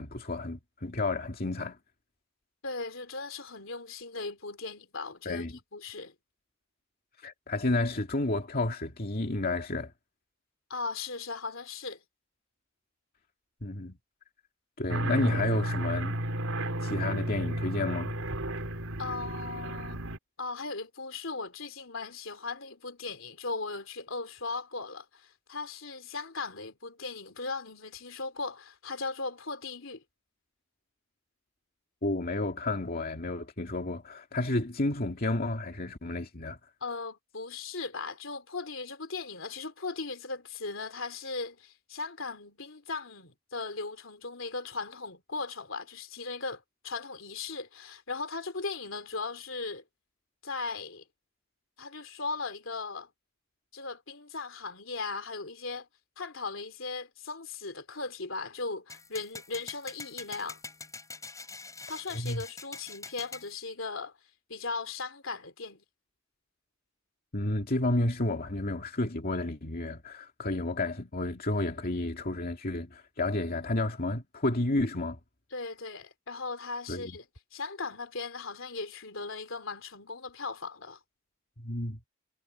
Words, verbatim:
不错，很很漂亮，很精彩。对，就真的是很用心的一部电影吧，我觉得这对，部是。它现在是中国票史第一，应该是。啊，是是，好像是。嗯，对。那你还有什么其他的电影推荐吗？嗯，哦，还有一部是我最近蛮喜欢的一部电影，就我有去二刷过了。它是香港的一部电影，不知道你有没有听说过？它叫做《破地狱》。我没有看过，哎，没有听说过。它是惊悚片吗？还是什么类型的？呃，不是吧？就《破地狱》这部电影呢，其实“破地狱”这个词呢，它是香港殡葬的流程中的一个传统过程吧，就是其中一个传统仪式。然后它这部电影呢，主要是在，他就说了一个这个殡葬行业啊，还有一些探讨了一些生死的课题吧，就人人生的意义那样。它算是一个抒情片，或者是一个比较伤感的电影。嗯，这方面是我完全没有涉及过的领域，可以，我感兴，我之后也可以抽时间去了解一下。它叫什么？破地狱是吗？对对，然后它是对。香港那边好像也取得了一个蛮成功的票房的。嗯。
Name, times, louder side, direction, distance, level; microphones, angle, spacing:
voice 1, 0.0-1.8 5.3-5.6 7.2-9.9 13.6-14.0 14.8-16.2 16.8-18.2 32.0-36.6 62.1-62.4 67.3-75.2 76.9-77.2 81.6-82.0, left 2 dB, 45° left, 2.3 m, -31 dB
voice 2, 2.6-6.1 10.7-12.0 19.0-20.0 20.4-30.0 36.8-49.8 50.4-51.0 51.8-53.1 53.7-55.9 56.2-60.6 61.9-64.1 64.5-65.8 75.5-81.0, left 3 dB, 70° left, 3.3 m, -38 dB
sound 1, 14.9-20.2, right 1 dB, 85° right, 3.4 m, -32 dB
sound 2, 58.9-63.5, left 4 dB, 15° left, 5.9 m, -44 dB
head